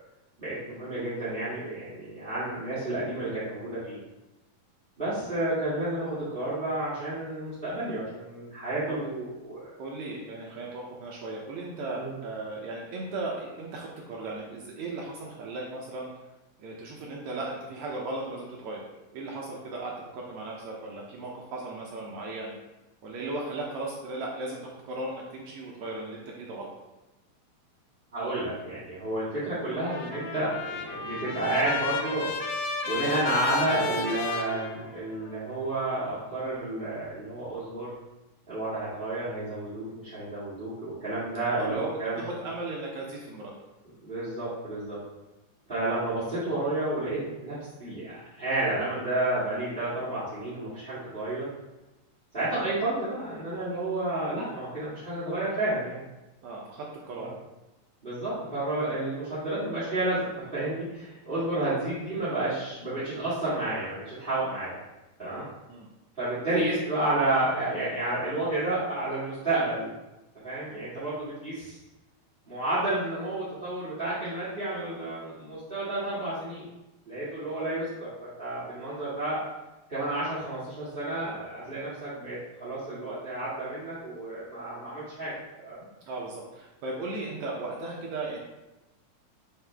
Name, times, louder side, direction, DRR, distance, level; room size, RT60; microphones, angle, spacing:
voice 1, 0.4-4.0 5.0-9.6 11.9-12.2 28.1-32.3 32.8-37.9 38.5-42.3 44.0-45.0 45.7-51.5 52.3-56.0 58.0-64.8 65.2-65.4 66.2-69.9 70.4-71.8 72.5-76.7 77.0-79.4 79.9-85.8, right 2 dB, 25° right, -13 dB, 1.4 m, -31 dB
voice 2, 9.8-16.1 16.6-18.8 19.1-22.5 23.0-26.7 41.6-41.9 42.2-43.5 56.4-57.3 65.7-65.9 86.0-88.4, right 2 dB, 80° right, -2 dB, 1.6 m, -36 dB
Trumpet, 29.7-35.3, left 4 dB, 80° left, 2.5 m, -33 dB
7.3 x 4.1 x 3.4 m, 1.0 s
omnidirectional pair, 4.2 m